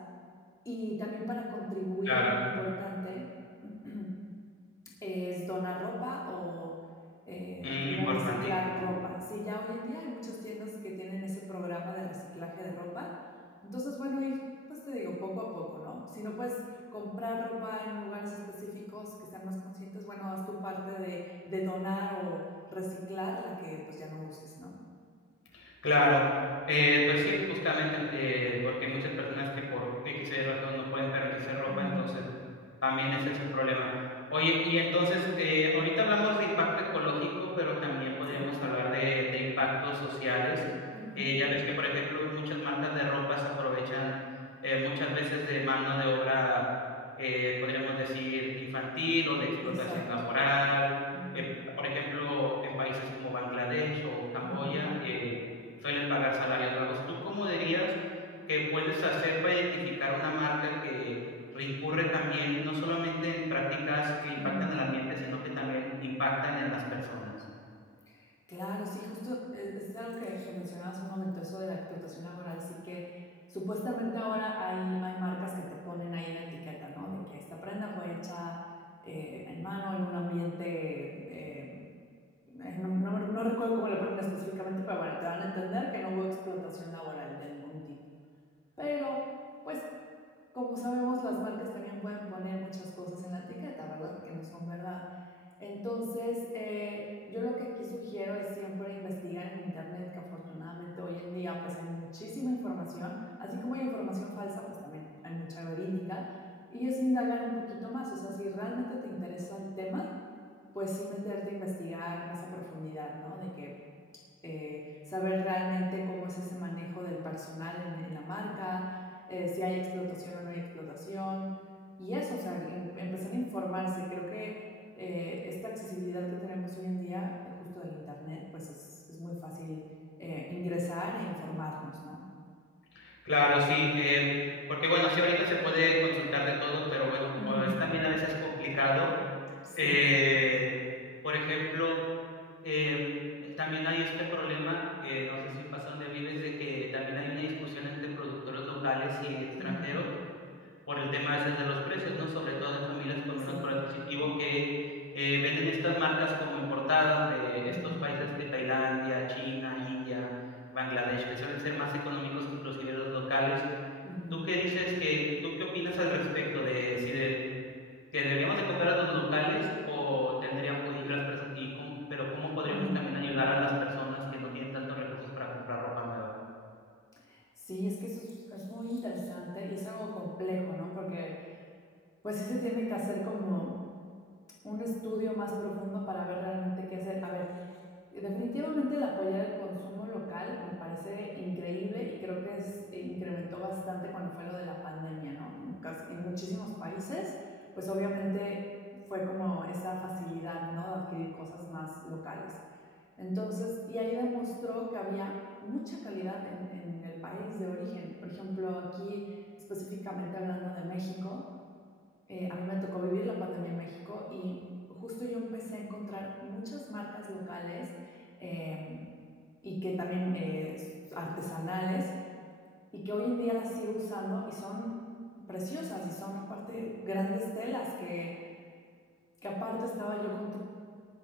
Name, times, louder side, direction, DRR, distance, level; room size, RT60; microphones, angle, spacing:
voice 1, 0.7-3.2 3.6-4.1 5.0-6.7 7.3-13.1 13.6-14.4 14.7-16.6 16.9-22.4 22.7-24.7 31.7-32.0 38.3-38.4 40.9-41.3 49.6-50.0 51.1-51.5 54.4-54.9 64.4-64.7 68.1-73.2 73.5-78.6 79.0-81.8 82.5-87.9 88.8-89.2 89.7-89.8 90.5-95.0 95.6-106.2 106.7-110.1 110.7-113.7 114.4-121.5 122.0-124.6 124.9-128.6 129.1-129.8 130.2-132.2 137.4-137.7 139.8-140.0 149.6-149.9 153.5-153.7 157.6-158.0 164.0-164.4 172.6-173.0 177.3-177.4 177.7-181.5 182.2-183.7 184.6-187.7 188.1-197.3 197.8-198.6 199.1-202.5 203.2-205.3 205.6-209.4 209.7-211.4 212.3-214.6 214.9-219.0 219.6-222.3 222.9-224.9 225.5-228.5 229.4-230.6, left 1 dB, 20° left, -5 dB, 2.2 m, -37 dB
voice 2, 7.6-8.5 25.5-26.3 26.7-32.2 32.8-40.6 41.2-44.1 44.6-46.7 47.2-50.9 51.3-51.5 51.8-55.4 55.8-57.9 58.5-61.2 61.5-67.3 133.0-134.3 134.7-139.1 139.7-140.7 141.2-142.0 142.6-143.1 143.4-150.1 150.9-153.8 154.1-154.7 155.1-160.3 160.7-163.6 164.3-167.4 168.1-176.3, left 2 dB, 90° left, -3 dB, 4.3 m, -31 dB
20.0 x 10.0 x 3.9 m, 2.1 s
head